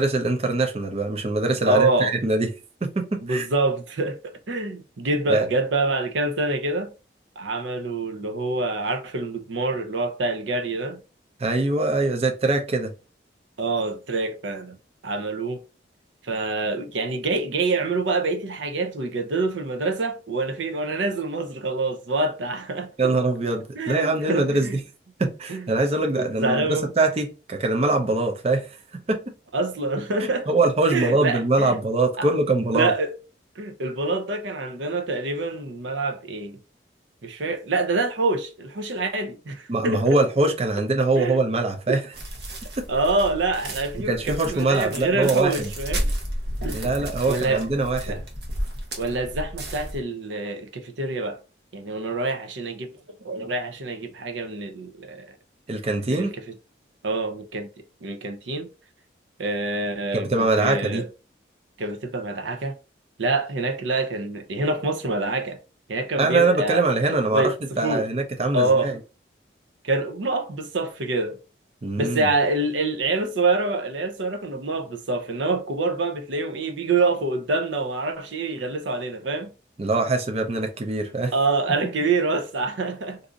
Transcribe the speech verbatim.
المدارس الانترناشونال بقى، مش المدارس العادية اه بتاعتنا دي. بالظبط. جيت بقى لا. جت بقى بعد كام سنة كده، عملوا اللي هو عارف المضمار اللي هو بتاع الجري ده. ايوه ايوه، زي التراك كده. اه تراك فعلا عملوه. ف يعني جاي جاي يعملوا بقى بقية الحاجات ويجددوا في المدرسة، وانا فين وانا نازل مصر خلاص ودع. يا نهار ابيض، لا يا عم، ايه المدارس دي؟ انا عايز اقول لك، ده, ده كنت انا المدرسه زعلان بتاعتي ك- كان الملعب بلاط، فاهم؟ اصلا. هو الحوش بلاط لا بالملعب بلاط، كله كان بلاط. لا، البلاط ده كان عندنا تقريبا ملعب ايه، مش فاكر. لا ده ده الحوش الحوش العادي. ما, ما هو الحوش كان عندنا، هو هو الملعب، فاهم؟ اه لا احنا ما في كانش فيه كان في حوش ملاعب، ملاعب لا غير هو واحد. الحوش فاهم. لا لا، هو كان ولا عندنا واحد. ولا الزحمه بتاعت ال- الكافيتيريا بقى، يعني وانا رايح عشان اجيب وانا رايح عشان اجيب حاجه من ال من الكانتين الكافيتيريا. اه من الكانتين من الكانتين. آه كانت بتبقى كنت مدعكه دي. كانت بتبقى مدعكه. لا هناك، لا كان هنا في مصر مدعكه، هناك كان لا لا لا، بتكلم بيبقى على هنا، انا ما اعرفش زي انت صفوف. هناك كانت عامله اه ازاي. كان بنقف بالصف كده. بس امم. يعني ال- ال- العيال الصغيرة العيال الصغيرة كنا بنقف بالصف، انما الكبار بقى بتلاقيهم ايه بيجوا يقفوا قدامنا وما اعرفش ايه يغلسوا علينا فاهم. اللي هو حاسب يا ابني انا الكبير، فاهم؟ اه انا الكبير وسع.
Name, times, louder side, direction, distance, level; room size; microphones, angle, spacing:
voice 1, 0.0-2.5 2.8-3.5 5.3-5.5 11.4-12.9 23.0-24.8 25.2-29.2 30.5-32.9 39.7-42.0 42.8-42.9 44.1-45.7 46.7-48.2 55.7-56.4 60.1-61.0 66.2-69.0 71.8-72.3 79.8-81.3, right 2 dB, 35° right, 0.4 m, -23 dB
voice 2, 1.6-2.1 3.2-6.9 7.4-11.0 13.6-14.7 15.0-15.6 16.2-22.9 23.8-24.8 25.5-25.7 26.2-26.9 29.5-30.5 30.9-31.7 32.2-32.3 32.7-33.1 33.6-36.6 37.2-40.2 41.2-41.4 41.9-42.0 42.9-46.1 46.6-46.9 47.3-47.6 48.1-48.2 49.0-51.4 51.7-52.9 53.2-55.3 56.1-56.5 57.0-57.7 58.0-58.7 59.4-61.0 61.8-62.8 63.2-65.6 65.9-67.5 67.8-68.0 68.5-68.9 69.8-71.4 72.0-79.5 81.3-83.2, right 3 dB, 85° right, 0.6 m, -26 dB
sound 1, 42.1-50.0, equal, 60° right, 0.9 m, -32 dB
2.7 x 2.5 x 3.7 m
head